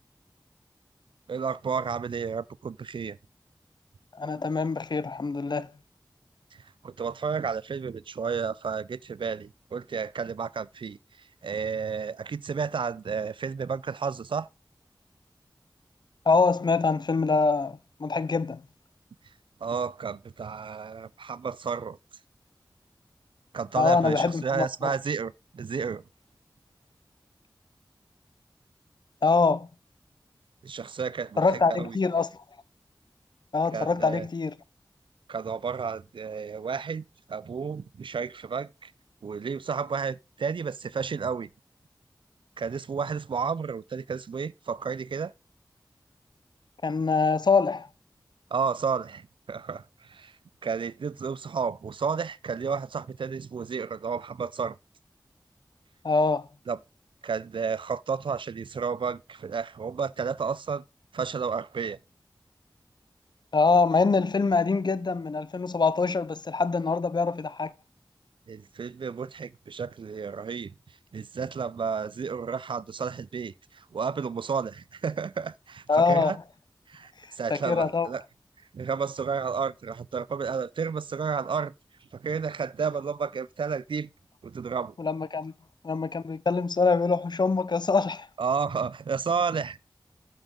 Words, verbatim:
ايه الاخبار؟ عامل ايه؟ يا رب تكون بخير. انا تمام بخير الحمد لله. كنت بتفرج على فيلم من شويه فجيت في بالي قلت اتكلم معاك عن فيه. آه، اكيد سمعت عن آه، فيلم بنك الحظ، صح؟ اه سمعت عن الفيلم ده، مضحك جدا. اه، كان بتاع محمد ثروت. كان طالع اه انا بحب بشخصيه محمد اسمها ثروت. زئر زئر. اه الشخصيه كانت اتفرجت مضحكه عليه قوي. كتير اصلا. اه كان اتفرجت عليه آه، كتير. كان عباره عن آه، واحد ابوه بيشارك في بنك، وليه صاحب واحد تاني بس فاشل قوي. كان اسمه واحد اسمه عمرو والتاني كان اسمه ايه؟ فكرني كده. كان آه، صالح. اه، صالح. كان اتنين دول صحاب، وصالح كان ليه واحد صاحبي تاني اسمه زئر اللي هو محمد ثروت. اه لا، كان خططوا عشان يسرقوا بنك في الآخر، هما التلاتة أصلا فشلوا أغبياء. اه مع ان الفيلم قديم جدا من ألفين وسبعتاشر بس لحد النهارده بيعرف يضحك. الفيلم مضحك بشكل رهيب، بالذات لما زئر راح عند صالح البيت وقابل أم صالح. فاكرها؟ اه ساعة فاكرها لما طبعا. لا، رمى السجارة على الأرض، راح ضربها بالقلم، ترمى السجارة على الأرض. فاكرها خدامة اللي أمك جبتها لك دي وتضربه. ولما كان لما كان بيتكلم صالح بيقول له حوش امك يا صالح. آه يا صالح.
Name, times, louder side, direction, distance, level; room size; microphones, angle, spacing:
voice 1, 1.3-3.2 6.5-14.5 19.6-22.0 23.5-26.0 30.6-32.0 33.7-34.3 35.3-38.9 39.2-41.5 42.6-45.3 48.5-50.4 50.6-54.8 56.7-56.8 57.2-60.8 61.1-62.0 68.5-70.7 71.1-76.4 76.9-78.2 78.7-81.7 82.1-84.1 84.4-84.9 88.4-89.8, right 6 dB, 85° right, 0.4 m, -32 dB
voice 2, 4.1-5.7 16.3-18.6 23.8-24.9 29.2-29.7 31.4-32.3 33.5-34.5 46.8-47.9 56.0-56.5 63.5-67.7 75.9-76.3 77.5-78.1 85.0-85.5 85.8-88.3, left 4 dB, 60° left, 0.5 m, -24 dB
9.1 x 7.1 x 3.7 m
wide cardioid pair, 45°, 8 cm